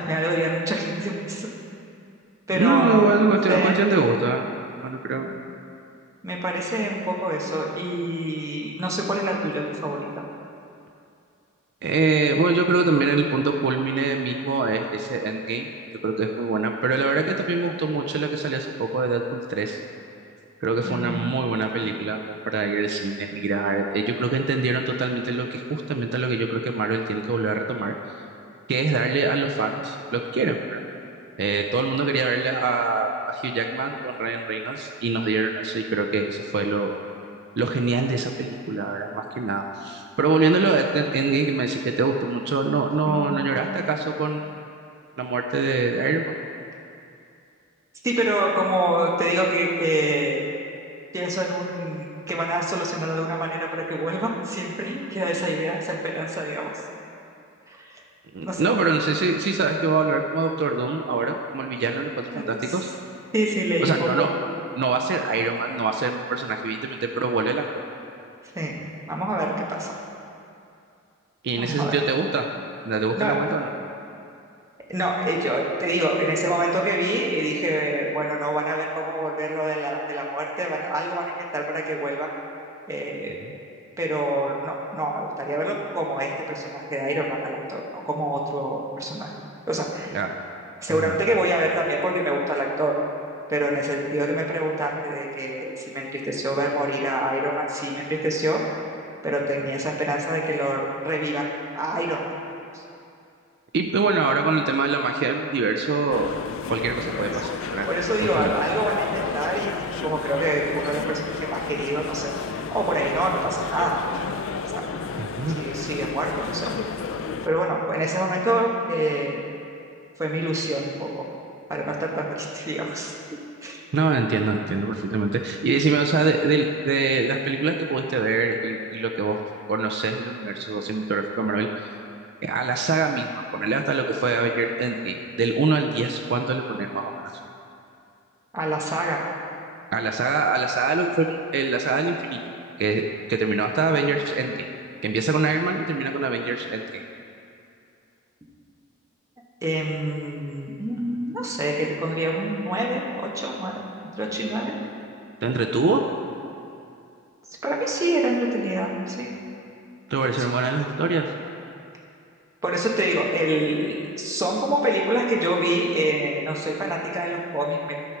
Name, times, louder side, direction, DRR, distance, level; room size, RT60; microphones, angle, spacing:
voice 1, 0.0-1.5 2.5-3.2 3.5-3.8 5.2-5.4 6.2-10.1 20.8-21.3 43.1-43.5 48.0-50.5 51.1-56.7 57.7-58.0 58.4-58.7 62.3-62.8 63.3-64.3 68.5-68.8 69.1-69.9 71.6-72.0 73.1-73.4 74.9-82.3 82.9-83.4 84.0-89.3 89.7-90.1 90.8-93.0 93.5-98.7 99.2-101.5 101.8-102.2 102.7-102.8 107.2-107.3 107.9-114.0 114.7-115.0 115.5-116.7 117.4-119.4 120.2-121.3 121.7-123.1 123.6-123.8 138.5-139.2 149.6-153.8 154.2-154.7 157.6-159.4 160.4-160.6 162.6-167.9, right 1 dB, 15° right, -1 dB, 1.1 m, -26 dB
voice 2, 2.5-4.5 4.8-5.3 11.8-15.7 16.0-19.8 20.6-27.9 28.7-30.8 31.4-37.0 37.6-44.6 45.2-46.3 58.3-62.9 63.8-64.3 64.8-67.6 71.4-72.5 72.9-73.7 83.4-83.5 90.1-90.3 90.9-91.1 103.7-106.3 106.7-107.9 108.4-108.5 115.2-115.6 123.9-129.4 129.7-131.9 132.4-137.3 139.9-142.4 142.8-144.7 145.0-147.0 155.4-156.1 160.1-161.3, right 3 dB, 60° right, 5 dB, 0.4 m, -24 dB
sound 1, 106.1-117.5, left 5 dB, 80° left, 0.4 m, -31 dB
13.0 x 4.4 x 5.8 m, 2.5 s
head